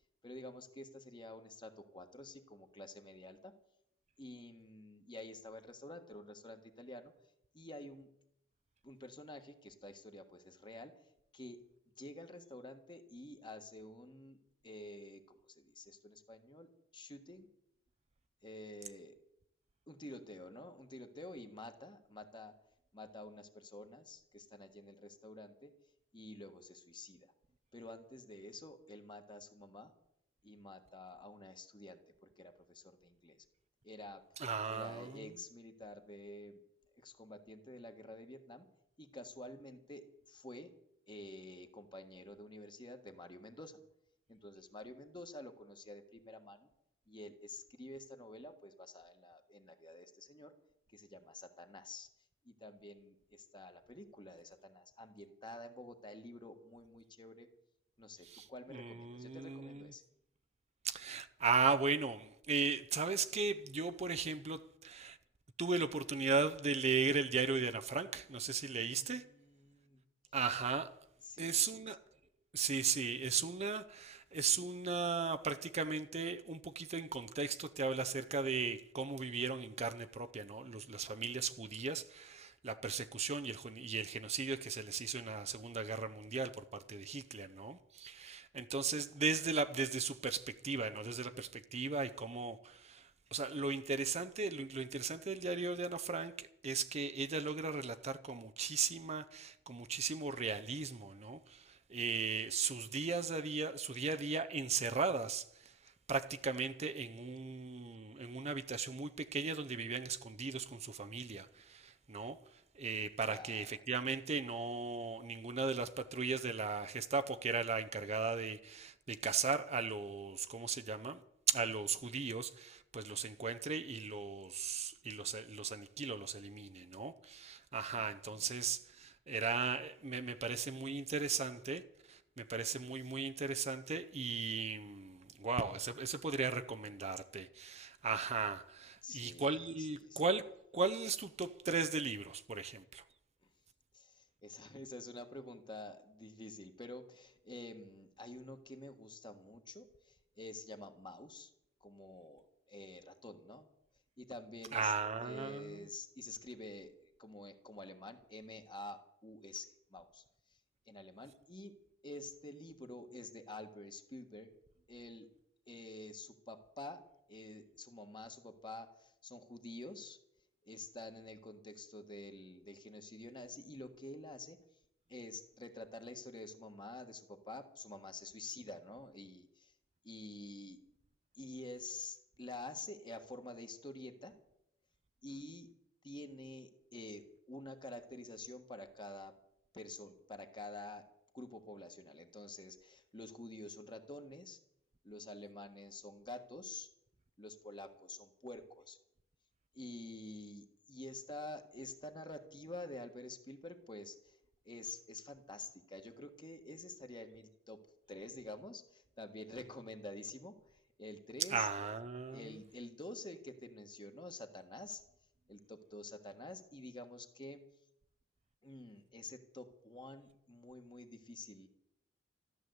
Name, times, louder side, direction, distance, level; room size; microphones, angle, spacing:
voice 1, 0.2-3.5 4.2-7.1 7.5-8.1 8.8-11.0 11.3-11.6 12.0-17.5 18.4-19.2 19.9-22.6 22.9-25.7 26.1-27.3 27.7-29.9 30.4-33.4 33.8-34.2 34.7-36.6 36.9-38.7 39.0-40.7 41.1-43.8 44.3-46.7 47.1-50.5 50.9-52.1 52.4-57.5 58.0-60.0 68.9-70.0 71.3-72.0 88.9-89.0 113.3-113.7 128.0-128.6 139.0-140.2 143.4-143.5 143.9-151.5 151.8-153.7 154.2-154.9 155.2-160.6 160.9-161.8 162.0-164.5 164.9-165.3 165.7-170.2 170.6-174.6 175.1-179.7 180.0-180.8 181.4-184.4 185.2-185.7 186.0-189.4 189.7-191.1 191.3-194.6 195.0-196.9 197.4-199.0 199.7-204.4 204.6-207.8 208.1-211.7 212.3-215.0 215.5-217.6 218.6-221.7, left 2 dB, 25° left, 1.4 m, -49 dB
voice 2, 34.4-35.1 58.2-59.9 60.8-65.2 65.6-69.2 70.3-70.9 71.4-72.0 72.5-140.5 140.7-143.0 154.7-155.9 211.5-212.5, right 5 dB, 35° right, 0.6 m, -37 dB
14.0 x 12.0 x 8.0 m
head